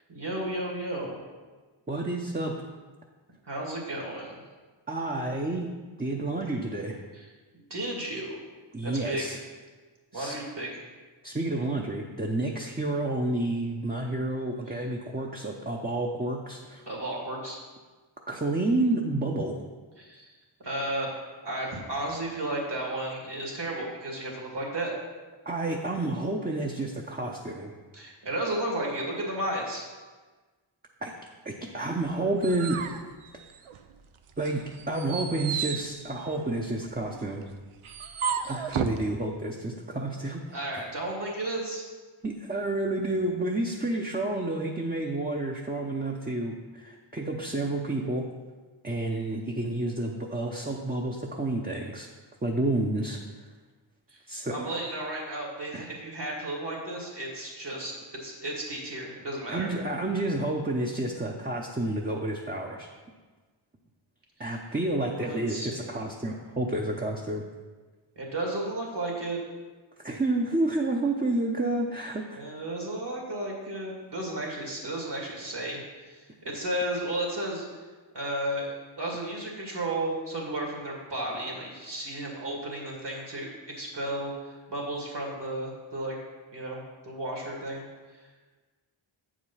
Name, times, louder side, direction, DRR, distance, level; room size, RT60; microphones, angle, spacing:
voice 1, 0.1-1.2 3.4-4.4 7.1-7.3 7.5-8.4 8.8-9.2 10.1-10.7 14.7-14.8 16.9-17.6 20.0-20.3 20.6-21.1 21.4-24.9 27.9-29.9 40.5-41.9 54.1-54.2 54.5-57.9 58.2-59.7 65.1-66.0 68.2-69.4 72.3-77.8 78.1-86.2 86.5-87.9, right 1 dB, 55° right, -2 dB, 2.3 m, -33 dB
voice 2, 1.9-2.5 4.9-5.7 6.0-7.0 8.7-9.4 10.1-10.4 11.2-16.8 18.3-19.6 25.4-27.7 31.0-31.1 31.4-32.8 34.4-37.4 38.4-40.6 42.2-48.3 48.8-52.1 52.4-53.2 54.3-54.7 55.7-55.8 59.5-62.9 64.4-67.4 70.0-72.4, right 2 dB, 20° right, 0 dB, 0.7 m, -30 dB
Llanto de un perro, 32.0-34.0 34.4-39.0, right 7 dB, 90° right, 0.6 m, -34 dB
8.3 x 5.0 x 5.6 m, 1.3 s
wide cardioid pair, 85°, 48 cm